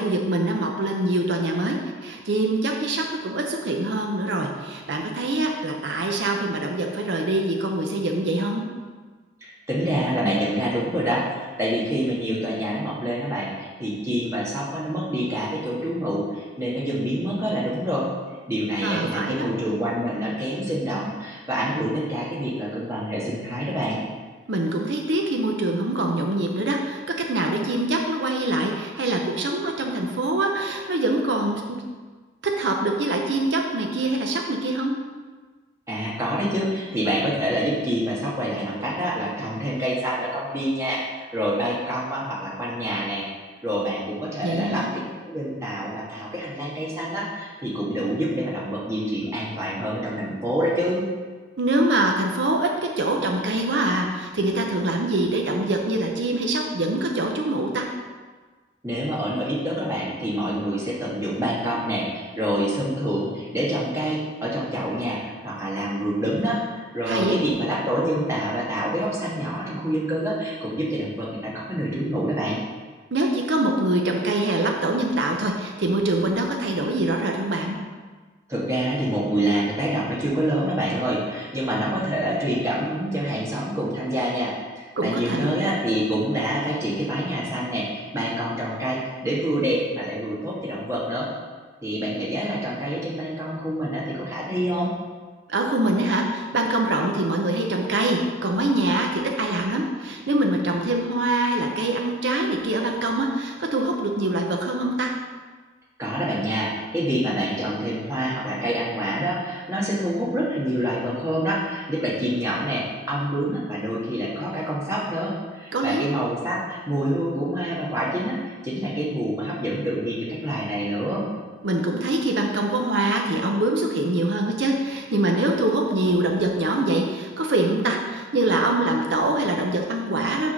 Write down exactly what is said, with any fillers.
Khu vực mình nó mọc lên nhiều tòa nhà mới, chim chóc với sóc nó cũng ít xuất hiện hơn nữa rồi. Bạn có thấy á, là tại sao khi mà động vật phải rời đi vì con người xây dựng vậy không? Tính ra là bạn nhận ra đúng rồi đó. Tại vì khi mà nhiều tòa nhà nó mọc lên đó bạn, thì chim và sóc á, nó mất đi cả cái chỗ trú ngụ nên nó dần biến mất đó là đúng rồi. Điều này á, Ờ thì làm phải cái đó. môi trường quanh mình nó kém sinh động và ảnh hưởng đến cả cái việc là cân bằng hệ sinh thái đó bạn. Mình cũng thấy tiếc khi môi trường không còn nhộn nhịp nữa đó. Có cách nào để chim chóc nó quay lại, hay là cuộc sống ở trong thành phố á, nó vẫn còn thích hợp được với lại chim chóc này kia hay là sóc này kia không? À, có đấy chứ, thì bạn có thể là giúp chim và sóc quay lại bằng cách á, là trồng thêm cây xanh ở công viên nha, rồi ban công á, hoặc là quanh nhà nè, rồi bạn cũng có thể là Vậy lắp hả? cái rừng tạo và tạo cái hành lang cây xanh á, thì cũng đủ giúp để mà động vật di chuyển an toàn hơn trong thành phố đó chứ. Nếu mà thành phố ít cái chỗ trồng cây quá à, thì người ta thường làm gì để động vật như là chim hay sóc vẫn có chỗ trú ngụ ta? Nếu mà ở nơi ít đất các bạn thì mọi người sẽ tận dụng ban công nè, rồi sân thượng để trồng cây ở trong chậu nhà hoặc là làm vườn đứng đó. Rồi Hay cái á. việc mà lắp tổ nhân tạo và tạo cái góc xanh nhỏ trong khu dân cư á cũng giúp cho động vật người ta có cái nơi trú ngụ đó bạn. Nếu chỉ có một người trồng cây hay là lắp tổ nhân tạo thôi, thì môi trường quanh đó có thay đổi gì rõ rệt không bạn? Thực ra thì một người làm cái tác động nó chưa có lớn đó bạn ơi, nhưng mà nó có thể truyền cảm hứng cho hàng xóm cùng tham gia nha. Cũng Tại có nhiều thể. nơi á, thì cũng đã phát triển cái mái nhà xanh nè, ban công trồng cây để vừa đẹp mà lại vừa tốt cho động vật nữa. Thì bạn nghĩ á, là trồng cây ở trên ban công khu mình á, thì có khả thi không? Ở khu mình á hả, ban công rộng thì mọi người hay trồng cây, còn mái nhà thì ít ai làm lắm. Nếu mình mà trồng thêm hoa hay là cây ăn trái này kia ở ban công á, có thu hút được nhiều loài vật hơn không ta? Có đó bạn nha, cái việc mà bạn trồng thêm hoa hoặc là cây ăn quả đó nó sẽ thu hút rất là nhiều loài vật hơn đó, nhất là chim nhỏ nè, ong bướm á, và đôi khi lại có cả con sóc nữa. Có Và lý. cái màu sắc, mùi hương của hoa và quả chín á, chính là cái nguồn mà hấp dẫn tự nhiên cho các loài này nữa. Mình cũng thấy khi ban công có hoa á, thì ong bướm xuất hiện nhiều hơn đó chứ. Nhưng mà nếu thu hút nhiều động vật nhỏ như vậy, có phiền không ta? Như là ong làm tổ hay là động vật ăn quả đó.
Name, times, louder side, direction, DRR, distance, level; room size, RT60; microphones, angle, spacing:
voice 1, 0.0-8.6 18.8-19.6 24.5-27.0 27.3-31.8 32.4-34.9 44.4-44.9 51.6-57.9 67.1-67.4 73.1-77.8 85.0-85.6 95.5-105.1 115.7-116.1 121.6-130.5, right 2 dB, 75° right, 2 dB, 0.7 m, -24 dB
voice 2, 9.4-18.1 18.5-24.0 35.9-43.2 43.6-51.0 58.8-72.6 78.5-91.3 91.8-94.9 106.0-121.2, equal, 15° right, -6 dB, 1.6 m, -26 dB
7.2 x 3.6 x 6.2 m, 1.4 s
head